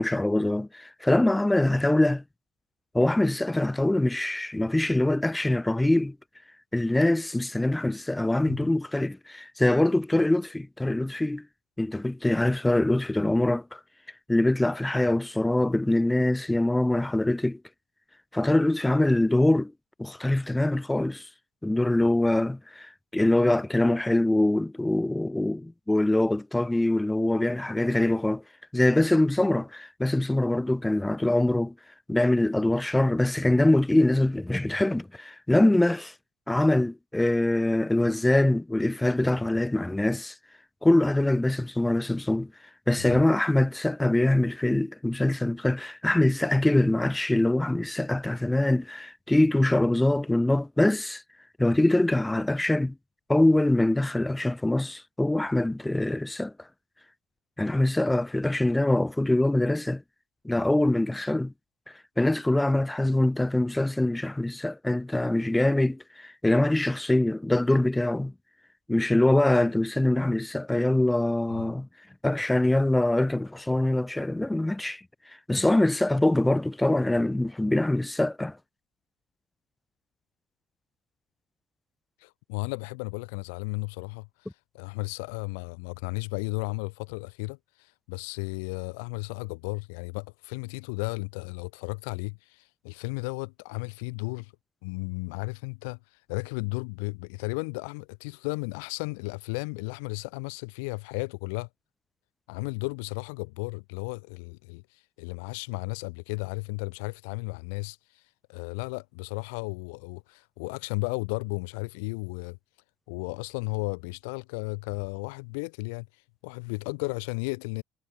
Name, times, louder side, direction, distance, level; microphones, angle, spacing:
voice 1, 0.0-2.2 2.9-6.1 6.7-11.5 11.8-13.8 14.3-17.6 18.3-19.7 20.0-21.3 21.6-28.4 28.7-31.7 32.1-36.1 36.5-40.3 40.8-42.5 42.9-51.2 51.6-52.9 53.3-56.5 57.6-60.0 60.4-61.5 62.2-68.3 68.9-71.9 72.2-78.6, left 1 dB, 5° left, 1.5 m, -24 dB
voice 2, 82.2-84.3 84.7-87.6 88.1-94.5 94.8-96.0 96.3-101.7 102.5-104.8 105.2-108.0 108.5-112.6 113.1-116.1 116.4-117.8, left 32 dB, 85° left, 5.1 m, -34 dB
supercardioid pair, 105°, 0 cm